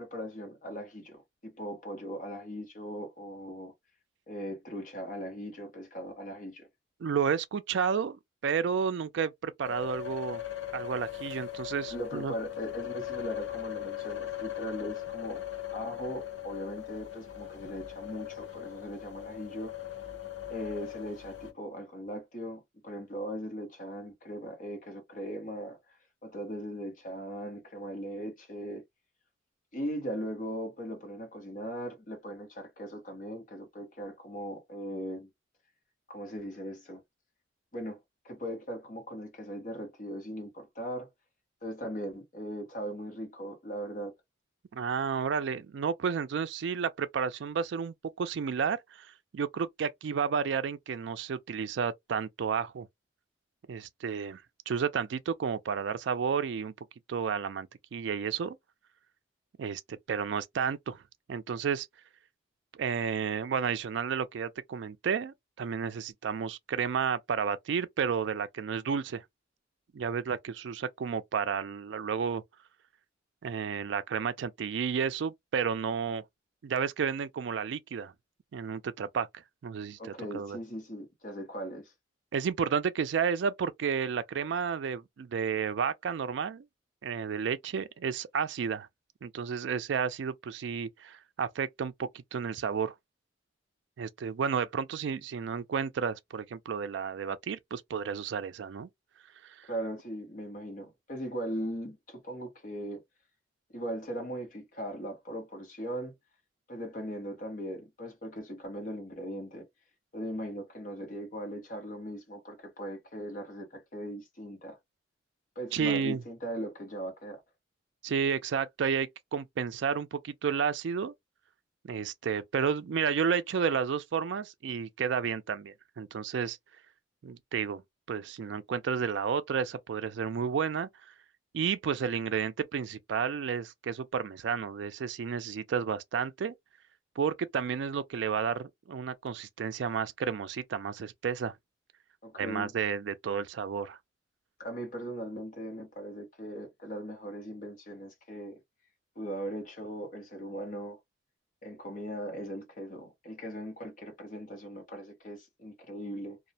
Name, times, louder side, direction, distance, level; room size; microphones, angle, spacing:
voice 1, 0.0-3.7 4.3-6.7 11.9-15.5 15.7-19.7 20.5-25.8 26.2-28.8 29.7-35.3 36.1-37.0 37.7-38.0 38.2-41.1 41.6-44.1 80.0-81.9 99.7-103.0 103.7-106.1 106.7-109.7 110.1-114.8 115.6-117.4 142.2-142.7 144.6-148.6 149.2-151.0 151.6-156.4, equal, 45° left, 0.9 m, -39 dB
voice 2, 7.0-10.4 10.7-12.3 44.7-49.1 49.3-52.9 53.7-56.7 57.1-58.6 59.6-61.0 61.3-61.9 62.8-69.2 69.9-72.4 73.4-76.2 76.6-78.1 78.5-79.3 79.6-80.6 82.3-86.6 87.0-88.9 89.2-92.9 94.0-98.9 99.4-99.7 115.7-116.2 118.0-121.1 121.8-126.6 127.2-127.8 128.1-130.9 131.5-136.5 137.2-141.5 142.4-144.0, right 6 dB, 65° right, 0.3 m, -31 dB
sound 1, 9.6-21.5, left 13 dB, 80° left, 0.7 m, -39 dB
2.3 x 2.1 x 2.6 m
head